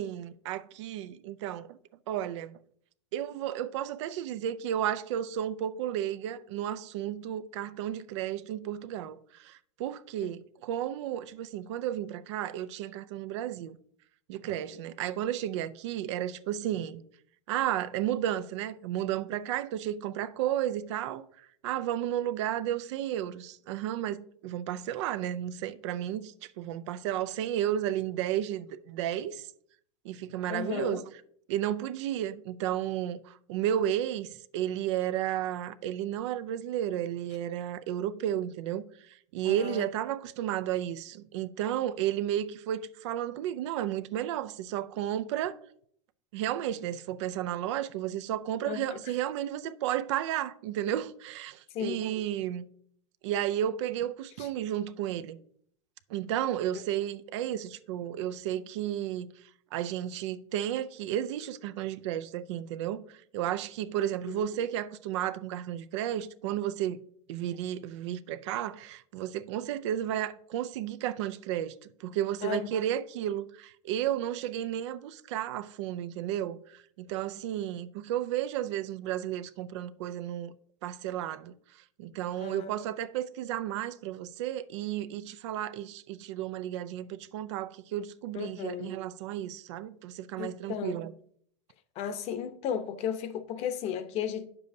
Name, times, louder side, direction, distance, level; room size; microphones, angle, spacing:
voice 1, 0.0-1.8 2.1-2.6 3.1-13.8 14.3-17.0 17.5-21.3 21.6-29.5 30.0-31.0 31.5-38.8 39.3-45.6 46.3-52.6 53.2-55.4 56.1-59.3 59.7-67.0 67.3-80.5 80.8-81.5 82.0-91.1, right 11 dB, 70° right, 0.5 m, -33 dB
voice 2, 30.5-31.0 39.4-39.9 48.7-48.8 51.7-52.0 54.4-54.5 64.3-64.5 72.4-72.7 82.4-82.7 88.3-89.0 90.4-90.9 92.0-94.5, left 8 dB, 45° left, 0.8 m, -34 dB
9.2 x 6.9 x 2.7 m
supercardioid pair, 135°, 15 cm